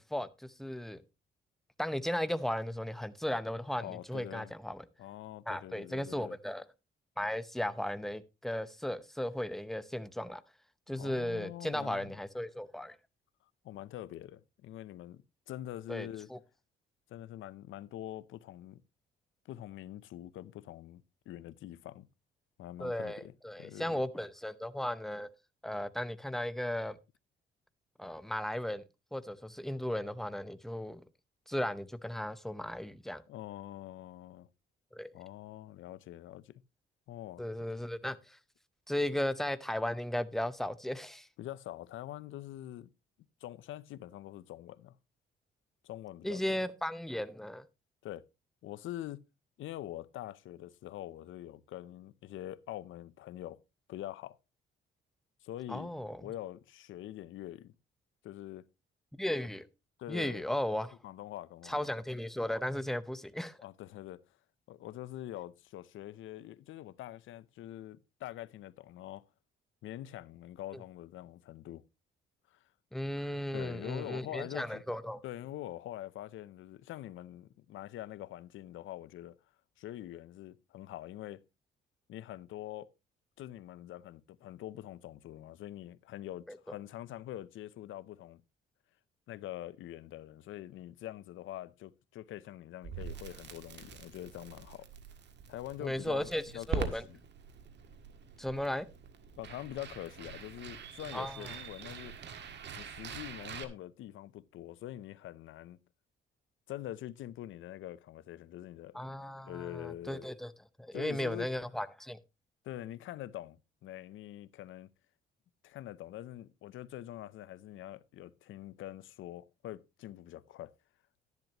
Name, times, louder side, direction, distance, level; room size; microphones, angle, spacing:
voice 1, 0.1-1.0 1.8-4.8 5.5-6.7 7.2-10.4 10.9-13.0 15.9-16.4 22.8-25.3 25.6-27.0 28.0-28.8 29.1-31.0 31.5-33.2 34.9-35.1 37.4-38.4 38.9-41.3 46.2-47.7 55.7-56.2 59.1-59.7 60.1-61.0 61.6-63.6 72.9-75.2 86.5-86.7 95.8-96.4 96.7-97.0 98.4-98.9 101.1-101.4 108.9-110.5 110.8-112.2, left 1 dB, ahead, 0.8 m, -36 dB
voice 2, 3.8-4.5 5.0-6.4 10.9-12.1 13.6-16.3 17.1-18.8 19.4-22.1 22.6-23.3 23.6-24.0 33.3-34.5 35.1-36.6 37.1-37.7 41.4-42.9 43.4-45.0 45.8-46.6 48.0-48.2 48.6-49.2 49.6-53.6 53.9-54.4 55.4-55.9 56.2-57.7 58.2-58.6 60.0-60.4 61.0-61.9 63.6-64.2 64.7-69.2 69.8-71.8 72.5-72.6 73.5-74.8 75.2-79.4 79.8-81.4 82.1-82.9 83.4-88.4 89.3-94.9 95.5-97.2 99.4-102.2 102.7-105.8 106.7-109.1 109.5-110.3 110.9-111.5 112.6-114.9 115.6-120.7, left 13 dB, 80° left, 0.6 m, -44 dB
Crackle, 92.8-103.6, right 6 dB, 60° right, 1.7 m, -43 dB
12.0 x 10.5 x 2.9 m
cardioid pair, 90°, 20 cm